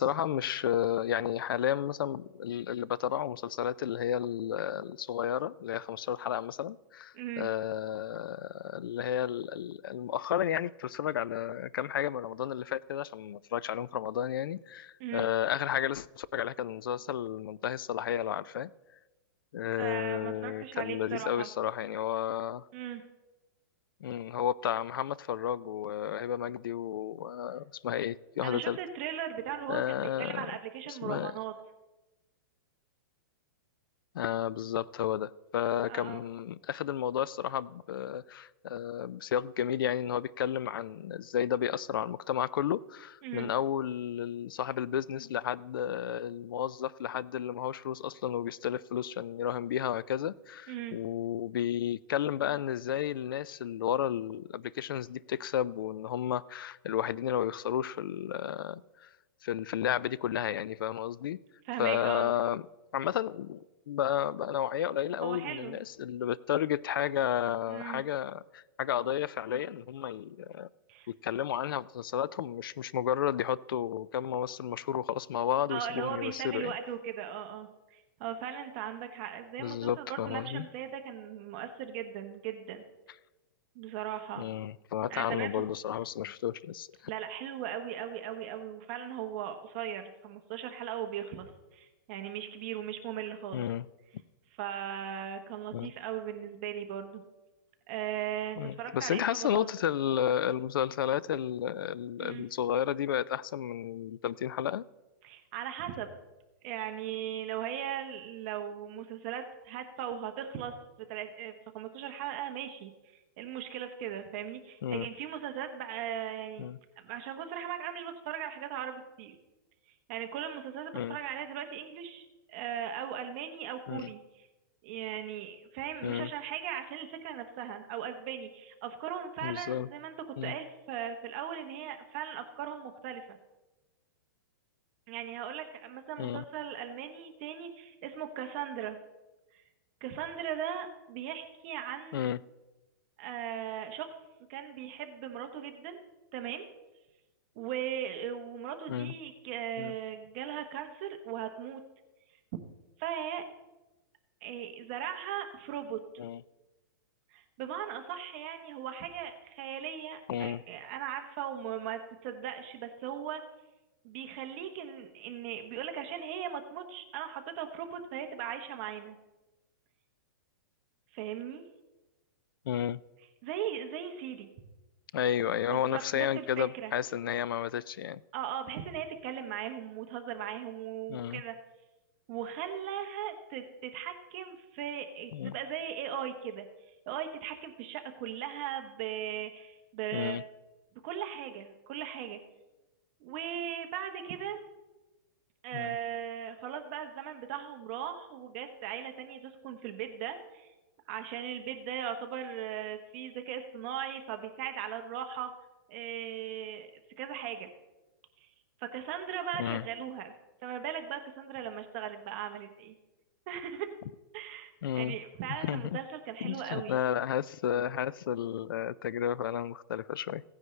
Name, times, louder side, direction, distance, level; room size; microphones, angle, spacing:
voice 1, 0.0-18.7 19.5-22.6 24.0-28.8 29.7-30.5 30.9-31.3 34.1-59.1 59.4-61.4 61.8-62.6 62.9-70.7 71.1-76.7 79.6-80.7 84.4-86.9 93.5-93.9 95.7-95.9 98.6-104.9 114.8-115.1 116.6-116.8 120.9-121.2 123.9-124.1 126.0-126.3 129.4-129.9 130.4-130.5 136.2-136.4 142.1-142.4 148.9-149.2 149.8-149.9 156.2-156.4 160.3-160.6 172.7-173.0 175.1-178.2 181.1-181.4 185.3-185.6 190.1-190.4 195.7-196.0 209.6-209.8 214.8-215.2 215.6-216.0 216.4-220.4, left 10 dB, 80° left, 0.4 m, -32 dB
voice 2, 7.1-7.5 15.0-15.3 19.8-21.5 22.7-23.0 28.4-31.5 35.9-36.2 43.2-43.5 50.7-51.0 61.7-62.3 65.2-65.8 67.7-68.0 70.9-71.1 75.7-82.8 83.7-84.5 85.1-85.7 87.1-93.7 94.6-97.2 97.9-99.7 102.2-102.4 105.2-106.1 106.6-112.9 113.4-116.7 117.0-119.3 120.1-124.5 124.8-130.1 130.4-133.4 135.1-139.0 139.5-139.6 140.0-142.3 143.2-144.1 144.5-146.0 146.3-146.6 147.6-151.8 153.0-153.4 154.4-156.0 157.3-163.4 164.0-169.2 171.1-171.7 173.4-174.5 175.7-176.9 178.3-181.5 182.3-186.7 187.1-190.4 191.0-192.4 193.2-194.6 195.6-200.7 201.1-205.5 205.9-206.9 207.2-207.7 208.8-210.3 210.6-213.0 213.5-213.9 214.3-217.0, right 10 dB, 35° right, 1.0 m, -38 dB
16.0 x 9.6 x 3.2 m
hypercardioid pair, 165°, 11 cm